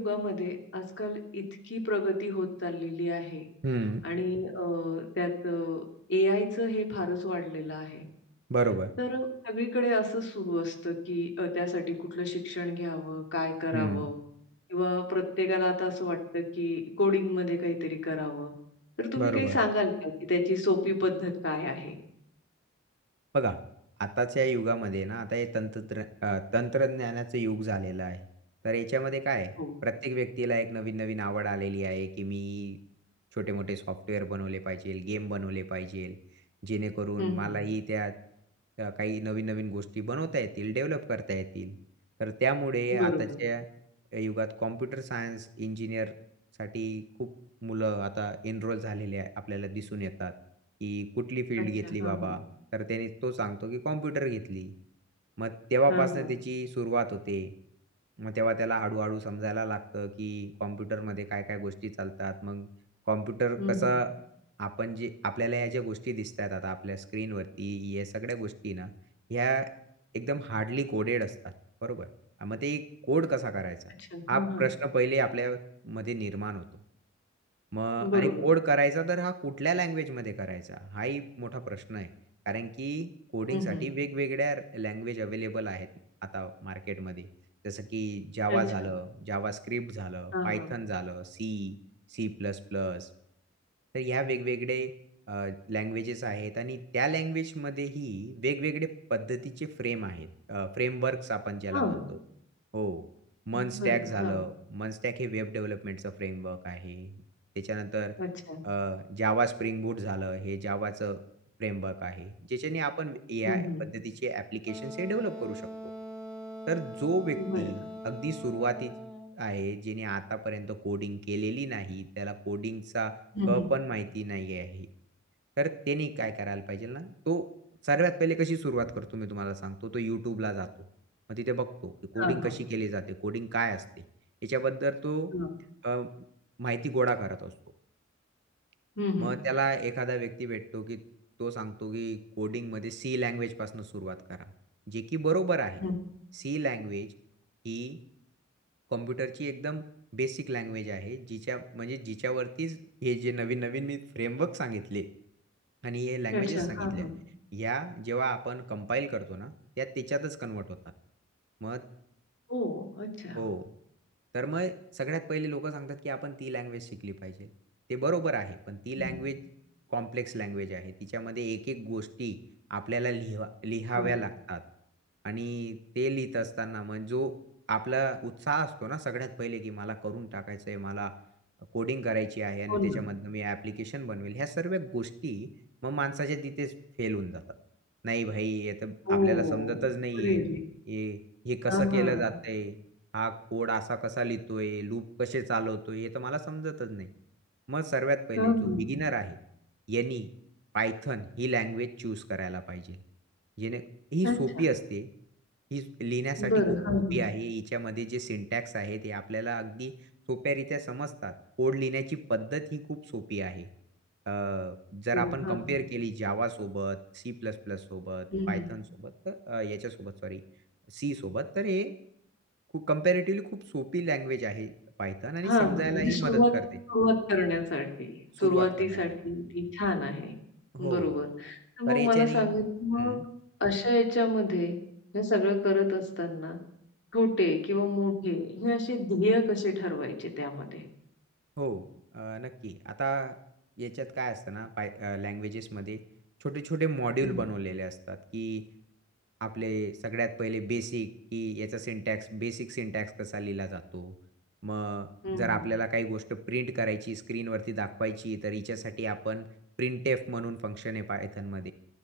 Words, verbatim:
युगामध्ये आजकाल इतकी प्रगती होत चाललेली आहे हं. आणि अ, त्यात अ, एआयचं हे फारच वाढलेलं आहे. बरोबर. तर अ, सगळीकडे असंच सुरू असतं, की अ, त्यासाठी कुठलं शिक्षण घ्यावं, काय हं. करावं किंवा प्रत्येकाला आता असं वाटतं, की कोडिंगमध्ये काहीतरी करावं. तर तुम्ही काही बरोबर. सांगाल का, की त्याची सोपी पद्धत काय आहे? बघा, आताच्या युगामध्ये ना, आता हे तंतत्र अ, तंत्रज्ञानाचं युग झालेलं आहे. तर याच्यामध्ये काय आहे, हो. प्रत्येक व्यक्तीला एक नवीन-नवीन आवड आलेली आहे, की मी छोटे-मोठे सॉफ्टवेअर बनवले पाहिजेल, गेम बनवले पाहिजेल, जेणेकरून हं, हं. मलाही त्यात अ, काही नवीन-नवीन गोष्टी बनवता येतील, डेव्हलप करता येतील. तर त्यामुळे बरोबर. आताच्या युगात कॉम्प्युटर सायन्स इंजिनिअरसाठी खूप मुलं आता एनरोल झालेले आहे आपल्याला दिसून येतात, की कुठली फील्ड अच्छा. घेतली हां, बाबा? हां. तर त्याने तो सांगतो, की कॉम्प्युटर घेतली. मग हां, तेव्हापासून हां. त्याची सुरुवात होते. मग तेव्हा त्याला हळू-हळू समजायला लागतं, की कॉम्प्युटरमध्ये काय-काय गोष्टी चालतात. मग कॉम्प्युटर हं, हं. कसं आपण जे आपल्याला ह्या ज्या गोष्टी दिसतायत आता आपल्या स्क्रीनवरती, या सगळ्या गोष्टी ना, ह्या एकदम हार्डली कोडेड असतात, बरोबर? मग ते कोड कसा करायचा? अच्छा. हा हां, हां. प्रश्न पहिले आपल्यामध्ये निर्माण होतो. मग आणि बरोबर. कोड करायचा तर हा कुठल्या लँग्वेजमध्ये करायचा? हाही मोठा प्रश्न आहे. कारण की हं, कोडिंगसाठी हं. वेगवेगळ्या लँग्वेज अवेलेबल आहेत आता मार्केटमध्ये. जसं की जावा अच्छा. झालं, जावास्क्रिप्ट झालं, हां, हां. पायथन झालं, सी, सी प्लस प्लस. तर ह्या वेगवेगळे अ, लँग्वेजेस आहेत आणि त्या लँग्वेजमध्येही वेगवेगळे पद्धतीचे फ्रेम आहेत. अ, फ्रेमवर्क्स आपण ज्याला हां. म्हणतो. हो. मनस्टॅक बरं. हां. झालं. मनस्टॅक हे वेब डेव्हलपमेंटचं फ्रेमवर्क आहे. त्याच्यानंतर अच्छा. अ, जावा स्प्रिंग बूट झालं, हे जावाचं फ्रेमवर्क आहे. ज्याच्याने आपण हं, एआय हं. पद्धतीचे ॲप्लिकेशन्स हे डेव्हलप करू शकतो. तर जो व्यक्ती बरं. अगदी सुरुवातीत आहे, ज्याने आतापर्यंत कोडिंग केलेली नाही, त्याला कोडिंगचा हं, क हं. पण माहिती नाही आहे. तर त्याने काय करायला पाहिजे ना, तो सर्वात पहिले कशी सुरुवात करतो मी तुम्हाला सांगतो. तो YouTubeला जातो. मग तिथे बघतो, की हां, कोडिंग हां. कशी केली जाते, कोडिंग काय असते, याच्याबद्दल तो हां. अ, माहिती गोळा करत असतो. हं, हं. मग त्याला एखादा व्यक्ती भेटतो, की तो सांगतो, की कोडिंगमध्ये सी लँग्वेजपासून सुरुवात करा. जे की बरोबर आहे. हं. सी लँग्वेज ही कॉम्प्युटरची एकदम बेसिक लँग्वेज आहे. जिच्या म्हणजे जिच्यावरतीच हे जे नवीन-नवीन मी फ्रेमवर्क सांगितले आणि हे अच्छा. लँग्वेजेस हां, सांगितल्या, हां. ह्या जेव्हा आपण कंपाईल करतो ना, त्या त्याच्यातच कन्व्हर्ट होतात. मग ओह! अच्छा. हो. तर मग सगळ्यात पहिले लोकं सांगतात, की आपण ती लँग्वेज शिकली पाहिजे. ते बरोबर आहे. पण ती हं. लँग्वेज कॉम्प्लेक्स लँग्वेज आहे. तिच्यामध्ये एक-एक गोष्टी आपल्याला लिहवा लिहाव्या हां. लागतात आणि ते लिहीत असताना मग जो आपला उत्साह असतो ना सगळ्यात पहिले, की मला करून टाकायचं आहे, मला कोडिंग करायची आहे आणि हो ना. त्याच्यामधनं मी ॲप्लिकेशन बनवेल. ह्या सर्व गोष्टी मग माणसाच्या तिथेच फेल होऊन जातात. नाही भाई, हे तर आपल्याला ओह! समजतच नाहीये. अरे रे! हे हे हां, कसं केलं हां. जातंय? हा कोड असा कसा लिहितोय? लूप कसे चालवतोय? हे तर मला समजतच नाही. मग सर्वात पहिले हां, जो हां. बिगिनर आहे, यांनी पायथन ही लँग्वेज चूज करायला पाहिजे. जेणे ही अच्छा. सोपी असते. ही लिहिण्यासाठी बरं. खूप हां, सोपी हां. आहे. हिच्यामध्ये जे सिंटॅक्स आहे ते आपल्याला अगदी सोप्यारीत्या समजतात. कोड लिहिण्याची पद्धत ही खूप सोपी आहे. अ, जर बरं. आपण हां, हां. कंपेअर केली जावासोबत, सी प्लस प्लस सोबत, हं, हं. पायथनसोबत तर अ, याच्यासोबत सॉरी सी सोबत तर हे खूप कंपॅरेटिव्हली खूप सोपी लँग्वेज आहे पायथन आणि हां, हां. म्हणजे समजायलाही मदत सुरुवात करते. सुरुवात करण्यासाठी, सुरुवात करण्यासाठी. सुरुवातीसाठी ती छान आहे. हो. बरोबर. तर तर मग मला याच्याने सांगा, की मग हं. अशा याच्यामध्ये हे सगळं करत असताना छोटे किंवा मोठे हे असे ध्येय कसे ठरवायचे त्यामध्ये? हो. अ, नक्की. आता याच्यात काय असतं ना, पाय अ, लँग्वेजेसमध्ये छोटे-छोटे मॉड्यूल हं. बनवलेले असतात, की आपले सगळ्यात पहिले बेसिक, की याचा सिंटॅक्स बेसिक सिंटॅक्स कसा लिहिला जातो. मग हं, जर हं. आपल्याला काही गोष्ट प्रिंट करायची, स्क्रीनवरती दाखवायची, तर हिच्यासाठी आपण प्रिंटएफ म्हणून फंक्शन आहे Pythonमध्ये.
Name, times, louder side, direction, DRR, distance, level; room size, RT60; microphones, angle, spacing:
voice 1, 0.0-3.5 4.0-5.8 6.1-8.0 9.0-14.2 14.7-18.5 19.0-22.0 29.6-29.7 37.2-37.6 42.9-43.2 51.8-52.4 55.9-56.2 63.6-63.9 74.1-74.6 78.0-78.5 83.5-83.9 88.5-88.6 90.3-90.7 101.7-102.0 103.5-104.4 108.2-108.6 113.4-113.8 117.3-117.6 123.3-123.7 132.2-132.5 135.3-135.5 139.0-139.4 145.8-145.9 156.3-157.1 162.5-163.4 168.9-169.2 173.9-174.1 182.7-183.0 189.1-189.8 190.2-190.6 191.7-192.2 198.4-199.0 204.2-204.6 206.4-207.2 215.1-215.8 218.3-218.7 225.4-226.5 226.9-230.3 230.8-233.2 233.6-234.8 235.1-236.6 237.1-240.8 247.2-247.4 255.2-255.6, left 2 dB, 60° left, 4 dB, 2.9 m, -29 dB
voice 2, 3.6-4.0 8.5-8.9 13.7-14.1 19.2-19.6 23.3-23.6 24.0-28.2 28.6-29.5 29.8-32.8 33.4-36.2 36.6-38.2 38.8-41.8 42.2-43.7 44.1-46.1 46.6-47.3 47.6-50.3 50.8-52.4 52.7-54.7 55.4-57.5 58.2-62.7 63.1-64.1 64.6-68.9 69.3-69.7 70.1-71.5 71.8-72.1 72.4-73.8 74.3-76.6 77.7-82.1 82.5-85.9 86.2-87.3 87.6-91.8 92.1-93.1 93.9-94.9 95.3-102.2 102.7-103.1 103.5-107.1 107.6-108.2 108.6-111.2 111.6-115.9 116.7-118.9 119.4-123.2 123.5-124.9 125.6-127.5 127.8-130.7 131.3-133.8 134.4-135.3 135.8-136.1 136.6-137.5 139.2-141.0 141.4-144.4 144.9-145.8 146.3-147.1 147.6-148.0 148.9-149.9 150.1-155.1 155.8-157.0 157.5-160.7 161.6-161.8 163.3-163.7 164.3-167.5 167.9-169.4 169.9-172.4 172.7-174.6 175.2-177.4 177.7-181.1 181.7-185.5 185.8-187.4 188.0-190.4 190.9-191.2 191.4-192.8 193.1-197.1 197.7-199.4 199.9-200.3 200.7-203.0 203.6-203.9 204.1-205.1 205.7-206.5 207.1-209.9 210.3-213.7 214.3-220.4 220.9-221.9 222.7-224.7 225.0-226.4 228.4-229.0 230.7-231.1 231.9-232.5 233.0-233.2 241.6-241.8 242.1-243.3 243.8-246.0 246.4-248.7 249.4-254.1 254.6-259.5 259.8-261.7, right 3 dB, 60° right, 10 dB, 1.0 m, -32 dB
Wind instrument woodwind instrument, 114.7-119.4, equal, 5° left, 1.5 m, -42 dB
15.0 x 12.5 x 7.0 m, 0.70 s
head